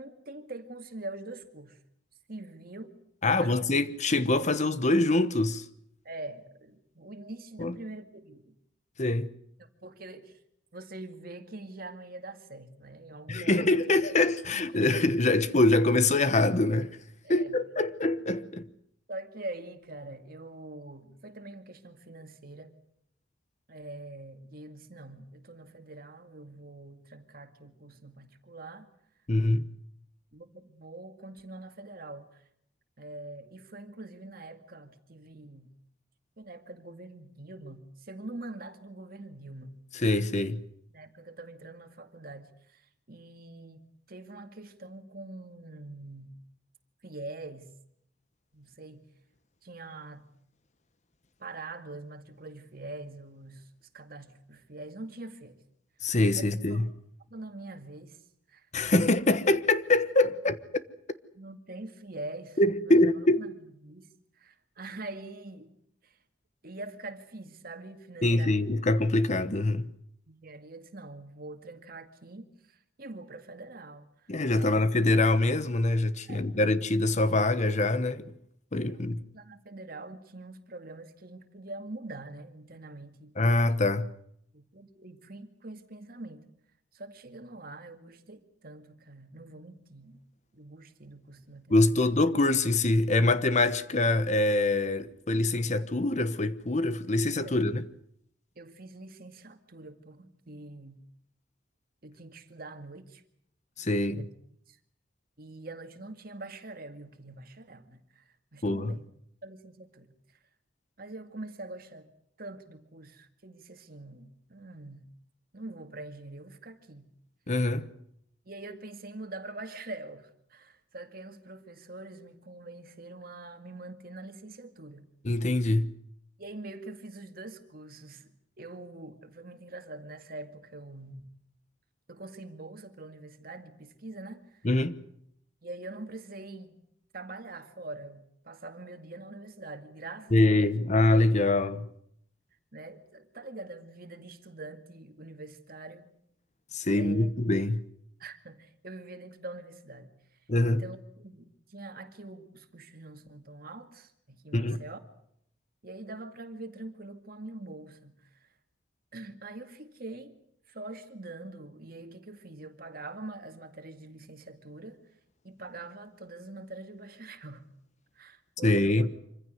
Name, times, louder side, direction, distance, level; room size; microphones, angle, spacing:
voice 1, 0.0-1.8 2.3-2.9 3.3-3.7 6.0-8.6 9.6-10.4 10.7-13.8 14.5-15.1 17.2-17.6 19.1-22.7 23.7-28.9 30.3-32.5 33.0-35.8 36.4-39.8 40.9-43.8 44.1-46.4 47.0-47.7 48.5-49.1 49.6-50.3 51.4-55.6 56.3-56.8 57.3-58.2 58.5-58.7 61.3-62.6 62.8-63.0 63.4-65.7 66.0-66.2 66.6-68.6 70.3-74.8 76.2-76.7 78.9-83.4 84.5-86.5 86.9-90.3 90.5-92.0 97.4-97.6 98.6-101.0 102.0-103.2 104.1-104.3 104.7-104.8 105.4-109.0 109.4-110.4 111.0-112.1 112.4-115.1 115.5-117.1 118.4-125.1 126.4-131.3 132.1-134.6 135.6-136.8 137.1-141.1 141.5-141.8 142.7-146.1 146.9-147.3 148.2-150.4 150.7-155.0 155.8-158.5 159.1-160.3 160.7-165.2 165.4-167.7 168.1-169.1, right 2 dB, 55° right, 2.2 m, -44 dB
voice 2, 3.2-5.7 7.6-7.7 9.0-9.3 13.3-17.0 17.3-18.7 29.3-29.7 39.9-40.6 56.0-56.9 58.7-60.8 62.6-63.4 68.2-69.9 74.3-78.3 78.7-79.2 83.4-84.1 91.7-97.8 103.8-104.2 108.6-109.0 117.5-117.9 125.2-125.9 134.6-135.0 140.3-141.9 146.7-147.8 150.5-150.8 154.5-154.8 168.6-169.1, left 2 dB, 40° left, 1.1 m, -24 dB
26.0 x 15.5 x 9.3 m
head